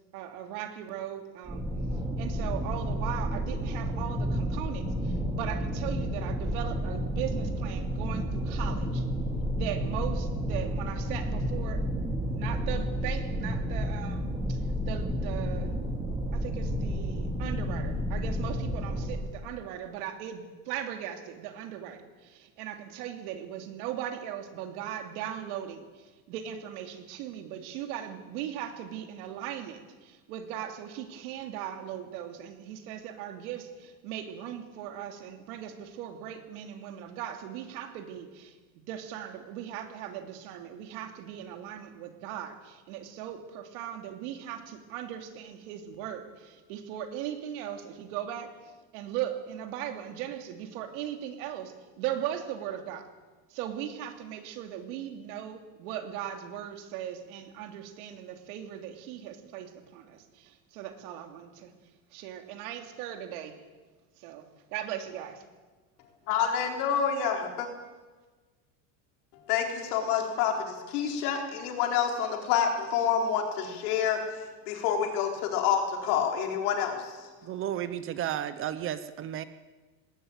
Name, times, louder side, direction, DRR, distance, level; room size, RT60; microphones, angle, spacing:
voice 1, 0.1-9.1 9.5-11.8 12.3-15.8 16.3-53.1 53.5-61.7 62.1-63.6 64.2-64.4 64.7-65.4, right 10 dB, 70° right, 6 dB, 3.0 m, -38 dB
sound 1, 1.4-19.1, equal, 10° right, 3.3 m, -31 dB
voice 2, 66.3-67.7 69.5-74.2 74.7-77.1, left 7 dB, 80° left, 3 dB, 4.6 m, -28 dB
voice 3, 77.4-79.4, right 11 dB, 30° right, 13 dB, 0.7 m, -33 dB
20.0 x 17.5 x 9.0 m, 1.3 s
cardioid pair, 165°, 45 cm